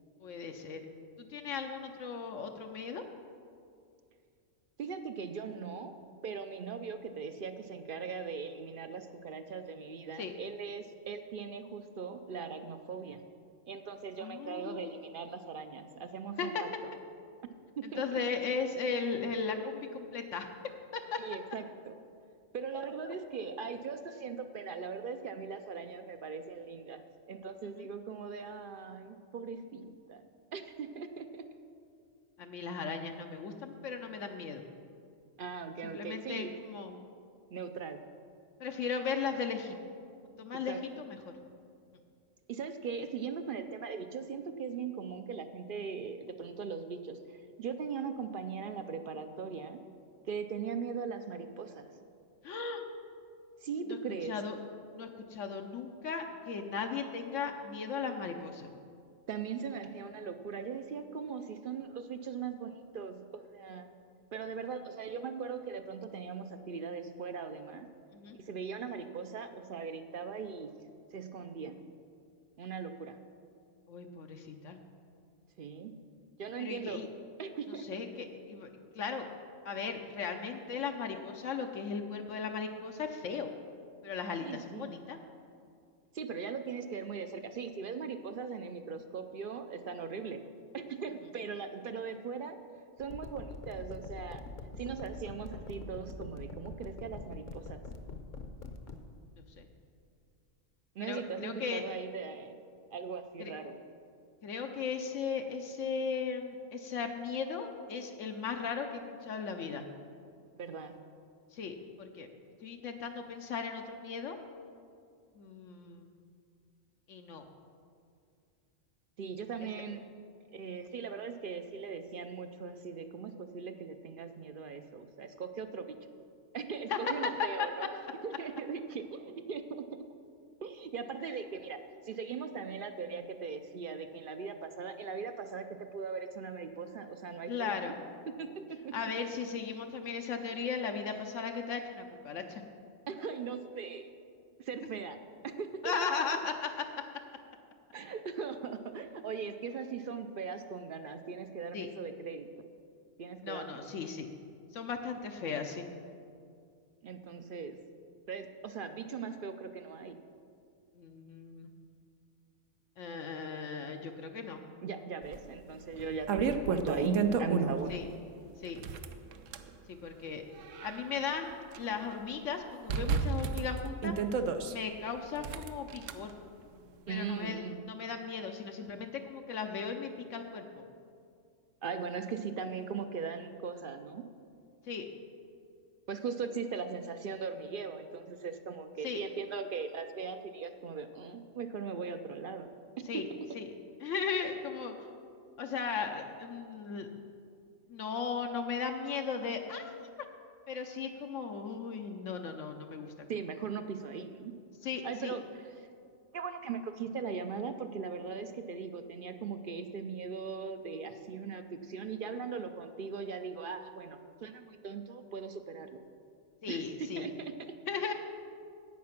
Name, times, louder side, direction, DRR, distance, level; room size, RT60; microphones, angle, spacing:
voice 1, 0.2-0.8 1.2-3.0 10.2-10.3 14.2-14.9 16.4-16.5 17.8-20.5 20.9-21.2 22.7-23.1 27.8-27.9 32.4-34.7 35.8-37.0 38.6-39.8 40.4-41.2 52.4-52.8 53.9-54.0 54.3-54.5 54.9-58.7 68.1-68.4 73.9-74.8 76.6-77.1 77.9-78.7 78.9-79.3 79.6-83.5 84.0-85.2 99.4-99.7 101.0-101.8 103.4-103.5 104.4-109.8 111.5-112.3 112.6-114.4 115.4-116.1 117.1-117.4 126.9-127.0 137.5-137.9 138.9-142.6 145.8-146.8 151.7-151.9 153.4-154.3 154.7-155.9 160.9-161.7 163.0-164.6 167.9-168.1 168.6-168.8 169.9-170.4 170.8-171.5 171.8-174.1 174.6-176.4 177.1-180.7 184.9-185.0 189.0-189.2 193.1-193.3 193.5-193.7 194.0-194.9 195.6-197.1 197.9-199.9 200.7-203.3 204.8-205.3 216.6-217.3 217.9-218.1, left 5 dB, 80° left, 4 dB, 1.1 m, -37 dB
voice 2, 4.8-6.0 6.2-13.2 13.7-16.7 17.8-18.2 21.2-22.0 22.5-27.0 27.3-30.2 30.5-31.4 35.4-36.6 37.5-38.0 40.5-40.8 42.5-49.8 50.3-51.9 53.6-54.4 59.3-63.9 64.3-67.9 68.4-70.7 71.1-71.8 72.6-73.2 75.6-75.9 76.4-77.0 77.4-77.9 84.4-84.9 86.1-90.4 90.7-92.6 93.0-94.5 94.8-97.8 101.0-102.6 102.9-103.7 110.5-111.0 119.2-120.1 120.5-126.0 126.5-127.9 128.2-129.8 130.6-137.8 138.4-138.9 143.1-144.1 144.6-145.2 145.4-145.9 147.9-152.5 153.2-153.9 157.0-157.8 158.3-160.2 164.8-168.0 177.1-177.8 181.8-184.2 186.1-192.7 193.1-193.2 194.4-194.5 203.3-204.5 205.0-205.9 206.3-216.0 216.7-217.5, right 6 dB, 55° right, 9 dB, 0.6 m, -39 dB
sound 1, 93.0-99.0, left 4 dB, 45° left, 0.8 m, -43 dB
sound 2, 165.3-165.4 165.9-168.0 168.7-169.7 170.4-171.8 172.1-172.2 172.9-174.7 175.4-176.1, right 5 dB, 80° right, 1.0 m, -32 dB
10.5 x 8.4 x 5.9 m, 2.3 s
omnidirectional pair, 1.3 m